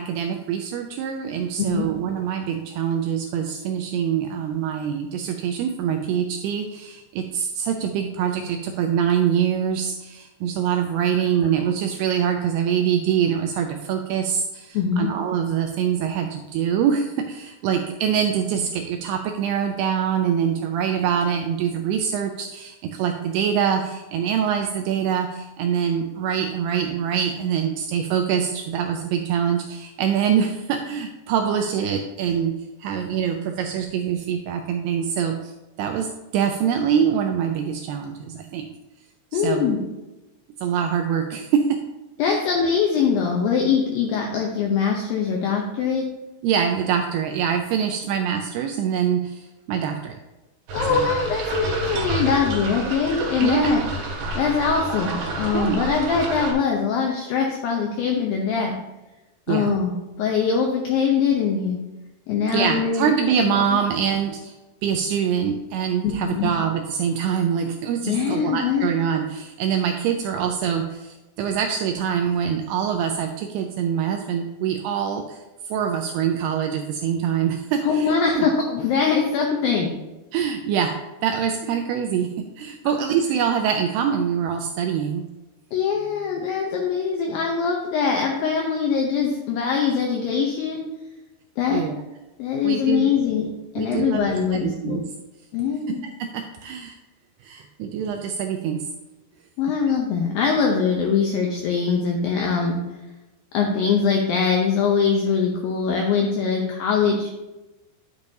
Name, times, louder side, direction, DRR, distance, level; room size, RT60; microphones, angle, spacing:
voice 1, 0.0-35.5 35.8-38.7 39.3-39.6 40.6-41.8 46.4-50.2 50.9-51.0 53.4-53.7 55.5-55.8 59.5-59.7 62.5-64.6 64.8-78.5 80.3-85.3 91.7-92.0 92.6-93.1 93.8-94.2 94.5-95.0 95.9-97.0 97.4-98.9, right 8 dB, 85° right, 4 dB, 2.3 m, -24 dB
voice 2, 14.7-15.1 39.3-39.8 42.2-46.1 50.7-53.8 54.4-58.8 59.5-61.8 62.3-63.8 66.0-66.5 68.1-68.9 77.8-79.9 82.8-83.0 85.7-90.8 91.6-91.8 92.4-93.5 93.7-95.0 95.5-96.1 99.6-102.8 103.5-107.3, left 6 dB, 85° left, 0 dB, 2.0 m, -22 dB
sound 1, 50.7-56.5, right 2 dB, 65° right, 3.4 m, -29 dB
10.5 x 7.0 x 2.7 m, 1.0 s
omnidirectional pair, 5.2 m